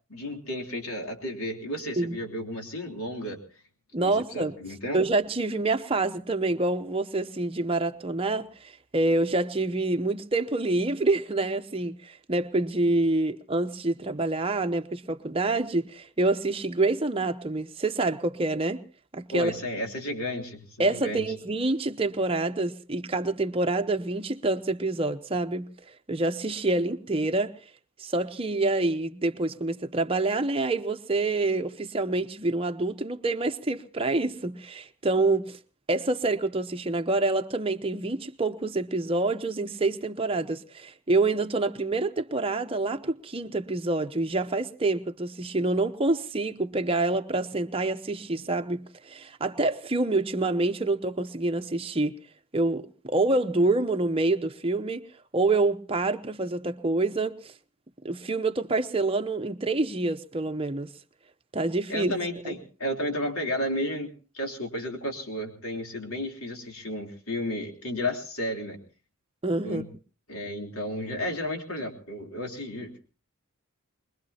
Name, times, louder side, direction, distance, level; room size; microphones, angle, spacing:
voice 1, 0.1-3.4 4.0-5.0 19.3-21.2 61.9-68.8 69.6-69.9 70.3-73.0, left 1 dB, 80° left, 3.4 m, -33 dB
voice 2, 3.9-4.5 4.9-18.8 19.1-19.5 20.8-25.7 26.1-27.5 28.0-35.6 35.9-52.2 52.5-55.0 55.3-57.5 58.0-60.9 61.5-62.1 62.4-62.5 69.4-69.8, right 2 dB, 25° right, 0.8 m, -27 dB
23.5 x 21.5 x 2.8 m
head